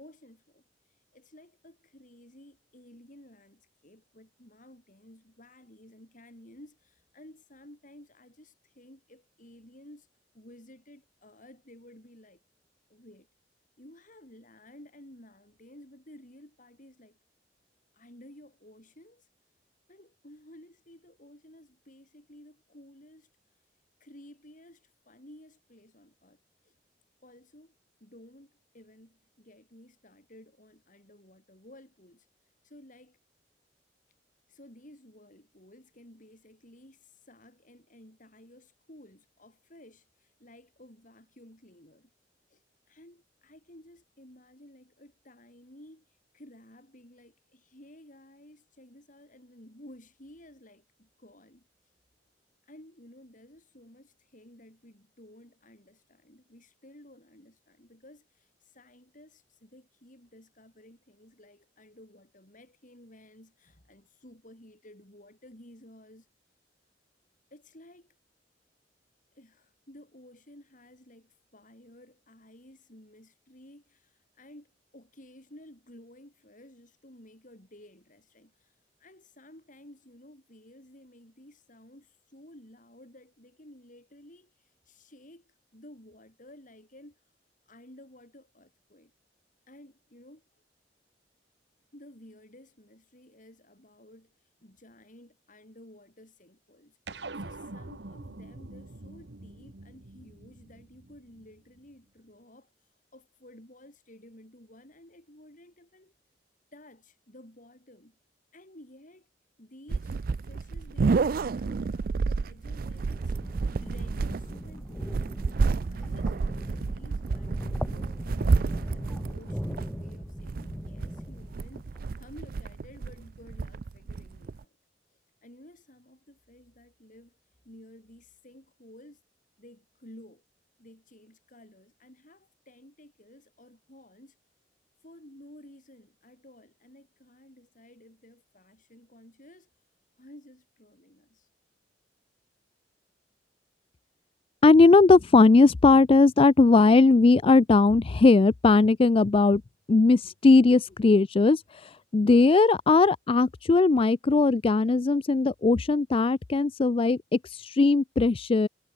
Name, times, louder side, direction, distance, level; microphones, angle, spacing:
voice 1, 0.0-12.4 12.9-13.3 13.8-17.2 17.9-19.3 19.9-26.8 27.2-33.2 34.5-42.1 42.5-51.9 52.6-66.3 67.5-68.2 69.3-87.4 87.7-89.1 89.6-90.6 91.9-106.1 106.7-108.2 108.5-109.3 109.6-113.4 113.8-115.1 115.7-124.7 125.1-129.2 129.6-130.4 130.8-134.4 135.0-141.5, left 1 dB, 50° left, 7.3 m, -54 dB
sound 1, 97.1-101.8, right 2 dB, 70° right, 1.5 m, -44 dB
sound 2, 109.9-124.6, right 4 dB, 55° right, 0.4 m, -30 dB
sound 3, 112.9-122.1, equal, 5° left, 0.8 m, -39 dB
voice 2, 144.6-149.6 149.9-157.2 157.4-158.7, left 3 dB, 30° left, 0.4 m, -19 dB
head